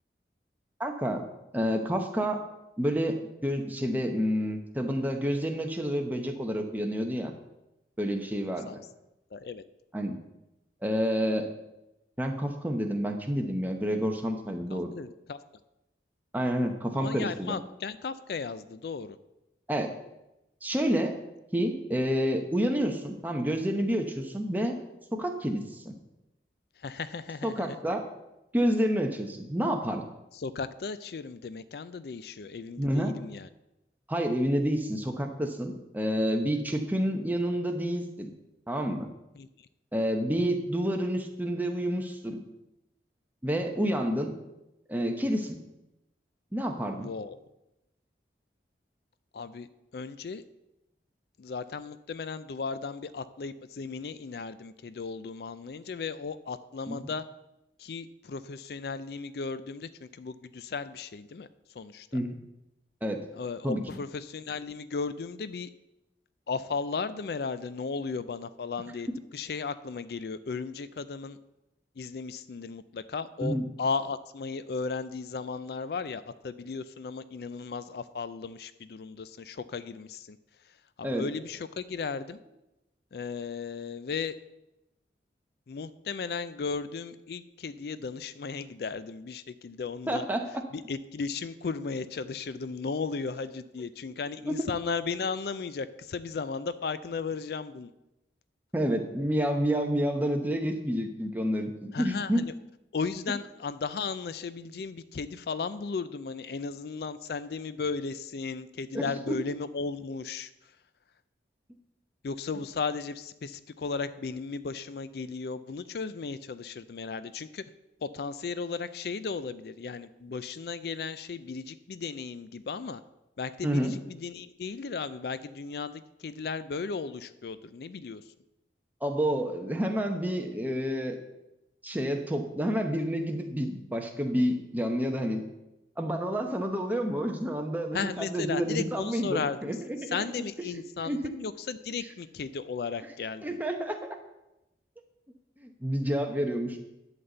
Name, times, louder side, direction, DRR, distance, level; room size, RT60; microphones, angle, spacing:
voice 1, 0.8-1.2 1.5-2.4 2.8-7.3 8.0-8.8 9.9-10.2 10.8-11.5 12.2-14.9 16.3-17.6 19.7-19.9 20.6-21.2 21.5-24.8 25.1-25.9 27.4-28.1 28.5-30.0 32.8-33.2 34.1-38.3 38.7-39.1 39.9-42.4 43.4-44.3 44.9-45.6 46.5-47.1 56.9-57.1 62.1-62.3 63.0-63.2 63.6-64.0 73.4-73.6 81.0-81.3 90.1-90.6 94.5-94.7 98.7-102.4 108.9-109.4 123.6-123.9 129.0-131.2 131.8-135.4 136.0-140.2 141.0-141.3 143.4-144.2 145.6-146.8, equal, 10° right, 4 dB, 0.9 m, -29 dB
voice 2, 9.3-9.6 14.7-15.4 16.9-19.2 26.8-27.8 30.3-33.5 39.4-39.5 47.0-47.4 49.3-49.7 49.9-50.4 51.4-57.3 57.8-61.5 61.8-62.1 63.4-65.7 66.5-69.1 69.3-71.4 72.0-80.4 81.0-82.4 83.1-84.3 85.7-90.3 90.7-97.9 101.9-102.4 102.9-110.5 112.2-117.6 118.0-123.0 123.4-128.2 137.9-139.7 140.1-143.6, left 5 dB, 60° left, 14 dB, 0.4 m, -35 dB
11.0 x 4.1 x 7.8 m, 0.93 s
head